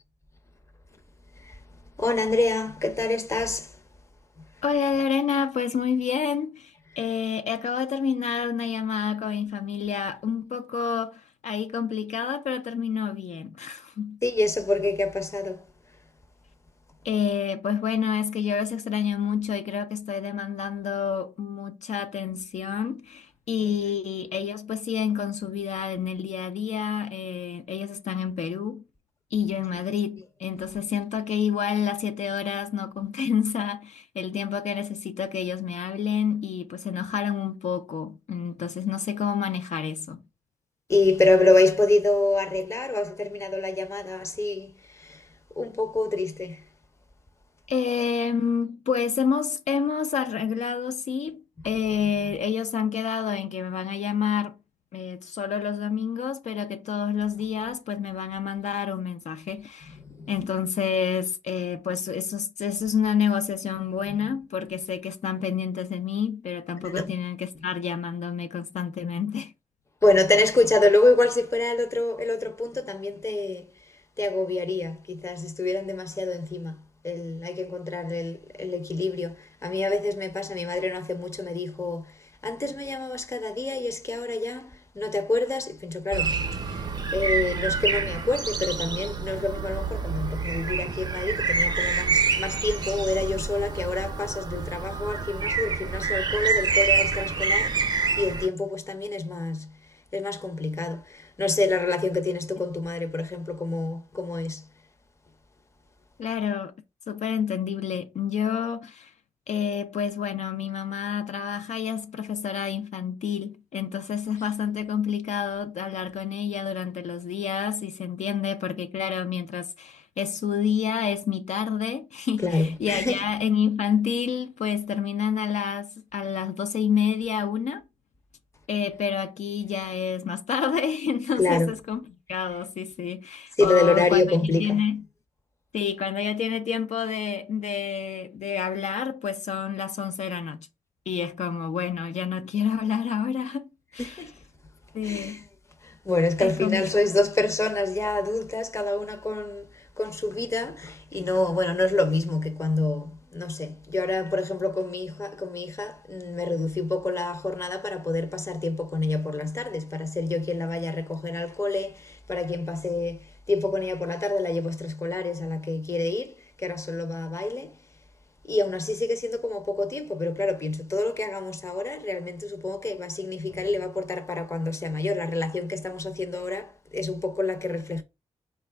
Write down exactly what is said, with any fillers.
Hola Andrea, ¿qué tal estás? Hola Lorena, pues muy bien. Eh, acabo de terminar una llamada con mi familia un poco ahí complicada, pero terminó bien. Sí, ¿y eso por qué? ¿Qué ha pasado? Eh, pues bueno, es que yo los extraño mucho y creo que estoy demandando mucha atención y ellos pues siguen con su vida en el día a día. Eh, ellos están en Perú y yo en Madrid, entonces siento que igual las siete horas no compensa el tiempo que necesito que ellos me hablen y pues se enojaron un poco, entonces no sé cómo manejar eso. Y, ¿pero lo habéis podido arreglar o has terminado la llamada así un poco triste? Em, pues hemos, hemos arreglado, sí. Eh, ellos han quedado en que me van a llamar eh, solo los domingos, pero que todos los días pues me van a mandar un mensaje. Entonces, eh, pues eso, es- eso es una negociación buena porque sé que están pendientes de mí, pero tampoco Bueno, tienen que estar llamándome constantemente. bueno, te han escuchado. Luego igual si fuera el otro, el otro punto también te, te agobiaría. Quizás estuvieran demasiado encima. El- hay que encontrar el, el equilibrio. A mí a veces me pasa, mi madre no hace mucho me dijo, antes me llamabas cada día y es que ahora ya no te acuerdas. Y pienso, claro. Eh, no es que no me acuerde, pero también no es lo mismo a lo mejor cuando empecé a vivir aquí en Madrid, que tenía como más, más tiempo, o era yo sola, que ahora pasas del trabajo al gimnasio, del gimnasio al cole, del cole a extraescolar, y el tiempo pues también es más, es más complicado. No sé la relación que tienes tú con tu madre, por ejemplo, cómo, cómo es. Claro, súper entendible. Yo Eh, pues bueno, mi mamá trabaja y es profesora de infantil, entonces es bastante complicado hablar con ella durante los días y se entiende porque claro, mientras es su día, es mi tarde Claro. y allá en infantil pues terminan a las, a las doce y media, una, eh, pero aquí ya es más tarde, entonces Claro, es complicado, sí, sí. sí, lo del O horario cuando ella complica. tiene... Sí, cuando ella tiene tiempo de, de, de hablar, pues son las once de la noche. Y es como, bueno, ya no quiero hablar ahora. Sí, Bueno, es que al es final sois dos complicado. personas ya adultas, cada una con, con su vida, y no, bueno, no es lo mismo que cuando, no sé, yo ahora, por ejemplo, con mi hija, con mi hija mm, me reducí un poco la jornada para poder pasar tiempo con ella por las tardes, para ser yo quien la vaya a recoger al cole, para quien pase tiempo con ella por la tarde, la llevo a extraescolares a la que quiere ir, que ahora solo va a baile, y aún así sigue siendo como poco tiempo, pero claro, pienso, todo lo que hagamos ahora realmente supongo que va a significar y le va a aportar para cuando sea mayor. La relación que estamos haciendo ahora es un poco la que refleja.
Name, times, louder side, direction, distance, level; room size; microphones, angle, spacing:
voice 1, 2.0-3.8 14.2-15.7 23.6-23.7 40.9-45.3 45.6-46.6 60.1-60.3 66.8-67.1 70.0-76.8 77.0-99.7 100.1-104.6 122.4-123.2 131.4-131.7 133.6-134.8 144.0-144.3 145.0-145.4 145.8-167.8 168.4-178.0, left 2 dB, 20° left, 0.6 m, -27 dB
voice 2, 4.6-14.2 17.0-28.8 29.3-40.2 47.7-54.6 54.9-60.0 60.3-69.5 106.2-106.7 107.1-109.1 109.5-127.8 128.7-132.0 132.3-135.0 135.7-140.7 141.1-144.2 144.9-145.4 146.4-146.9, left 7 dB, 70° left, 0.4 m, -28 dB
sound 1, 86.1-98.5, right 5 dB, 35° right, 0.5 m, -27 dB
4.0 x 2.2 x 3.3 m
cardioid pair, 80°, 13 cm